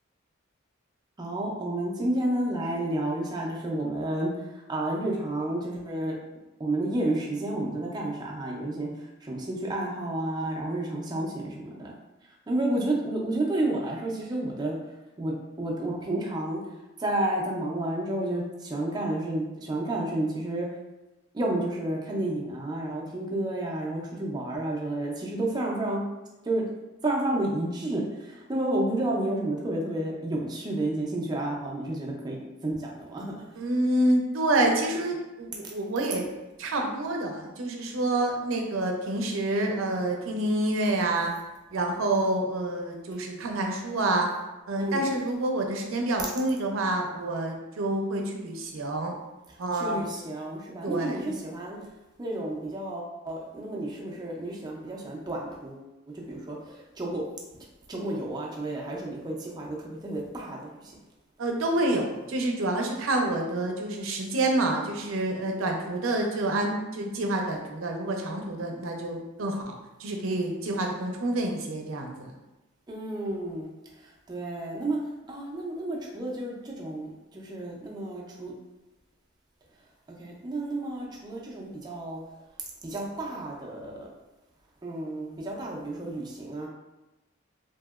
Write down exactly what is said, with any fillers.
好，我们今天呢来聊一下，就是我们啊、日常就是我们的业余时间我们都在干啥哈？有一些什么兴趣爱好啊，然后日常消遣什么的。那么我觉得我我觉得对于我来说，其实我的我我我平常在在忙完之后就喜欢干的事情，喜欢干的事情其实要么就是看电影啊，然后听歌呀，然后出去玩儿啊之类的，其实都非常非常就是非常非常的一致。那么我不知道你有什么特别特别有趣的一些兴趣爱好，你是觉得可以分享的吗？嗯，对，其实我我我也差不多的，就是说那个平时呃听听音乐呀，然后呃就是看看书啊，呃，但嗯，是如果我的时间比较充裕的话，我就会去旅行，去旅呃，行是吧？那么你是对，喜欢那种比较，呃，那么你是不是你喜欢比较喜欢短途？就比如说周末周末游啊之类的，还是说你会计划一个特别特别大的旅行？呃，都会有，就是主要是看我的就是时间嘛，就是呃短途的就按就计划短途的，如果长途的那就更好，就是可以计划的更充分一些这样子。嗯，对。那么啊，那么那么除了就是这种，就是那么除 OK，那那么除了这种比较比较大的，嗯，比较大的，比如说旅行啊。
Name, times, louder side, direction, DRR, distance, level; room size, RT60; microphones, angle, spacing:
voice 1, 1.2-6.2 6.6-11.9 12.3-16.6 17.0-20.7 21.3-26.0 26.4-26.6 27.0-33.6 44.8-45.1 49.5-51.8 52.2-55.9 56.1-57.2 57.9-61.0 72.9-75.0 75.3-78.5 80.2-82.2 82.8-84.1 84.8-86.7, right 1 dB, 20° right, -2 dB, 0.4 m, -31 dB
voice 2, 33.6-36.2 36.6-41.3 41.7-44.3 44.7-49.1 49.6-50.0 50.8-51.2 61.4-72.3, right 1 dB, 85° right, 2 dB, 0.5 m, -28 dB
2.9 x 2.7 x 2.3 m, 1.0 s
head